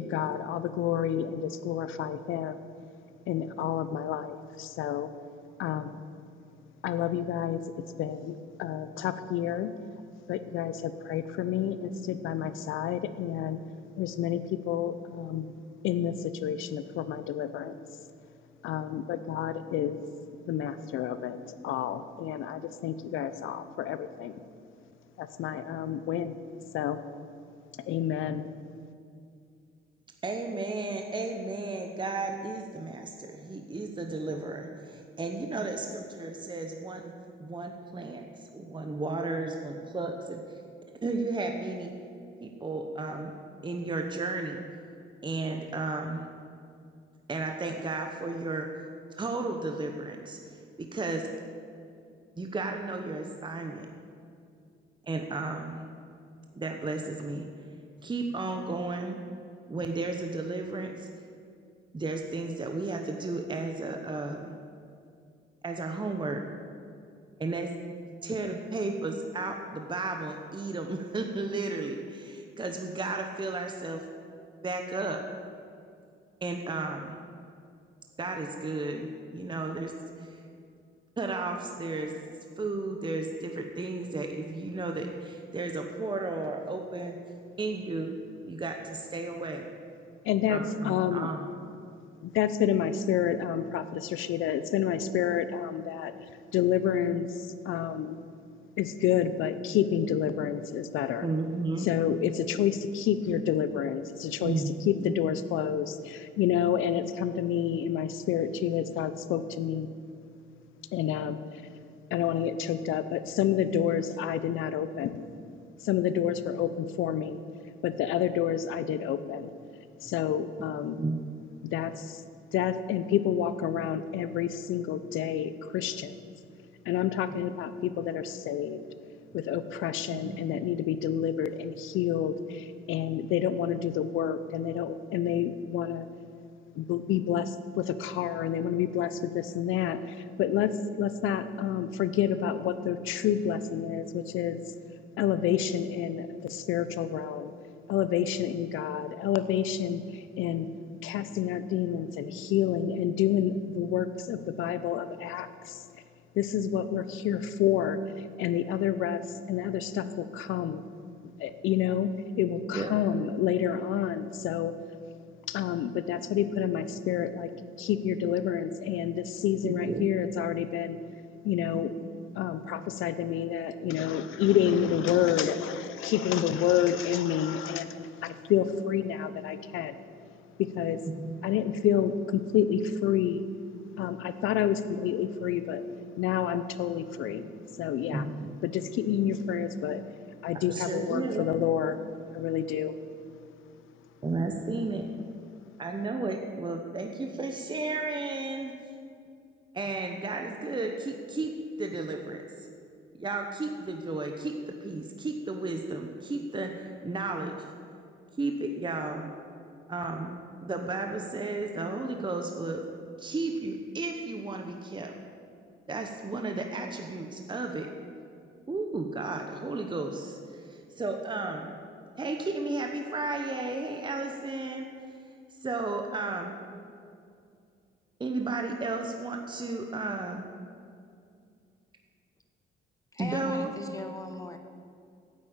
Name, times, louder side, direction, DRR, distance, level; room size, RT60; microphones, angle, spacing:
voice 1, 0.0-2.7 3.3-5.1 5.6-6.0 6.8-7.6 8.0-9.7 10.3-13.6 14.0-15.5 15.8-17.7 18.6-20.0 20.5-24.4 25.2-26.3 26.7-27.0 27.9-28.5 90.2-91.3 92.2-98.2 98.8-101.3 101.8-104.6 104.9-109.9 110.9-111.4 112.1-115.2 115.8-117.4 117.8-119.5 120.0-121.0 121.7-122.2 122.5-126.3 126.8-128.8 129.3-136.1 136.7-144.7 145.2-147.5 147.9-150.7 151.0-155.8 156.3-159.2 159.5-160.8 161.4-162.1 162.4-164.7 165.5-167.5 167.8-171.0 171.4-171.9 172.3-180.0 180.6-181.0 181.4-183.5 184.0-185.8 186.2-187.5 187.8-188.2 188.6-190.0 190.4-192.0 192.3-193.0, left 10 dB, 85° left, 13 dB, 0.7 m, -29 dB
voice 2, 30.2-37.1 37.4-40.6 41.0-41.9 42.4-43.3 43.6-44.6 45.2-46.2 47.3-48.7 49.1-51.3 52.4-53.9 55.0-55.9 56.5-57.5 58.0-59.2 59.7-61.1 61.9-64.6 65.6-66.4 67.4-67.7 68.2-74.0 74.6-75.2 76.4-77.2 78.2-79.9 80.2-80.4 81.2-82.1 82.6-87.2 87.6-88.1 88.4-89.7 90.5-91.5 101.2-101.9 104.4-104.7 120.9-121.2 130.1-130.4 162.7-162.9 169.6-170.0 181.1-181.4 188.1-188.5 190.7-191.5 194.2-195.1 195.8-198.7 199.7-201.5 201.8-202.7 203.2-207.6 208.4-209.3 209.9-210.3 210.6-212.8 213.2-215.1 215.9-217.9 218.7-221.7 222.2-225.2 225.6-226.6 228.2-230.4 233.2-233.7, right 3 dB, 25° right, 4 dB, 1.1 m, -33 dB
voice 3, 233.1-234.6, left 1 dB, 15° left, 6 dB, 1.5 m, -39 dB
9.8 x 8.5 x 9.0 m, 2.4 s
cardioid pair, 90°, 20 cm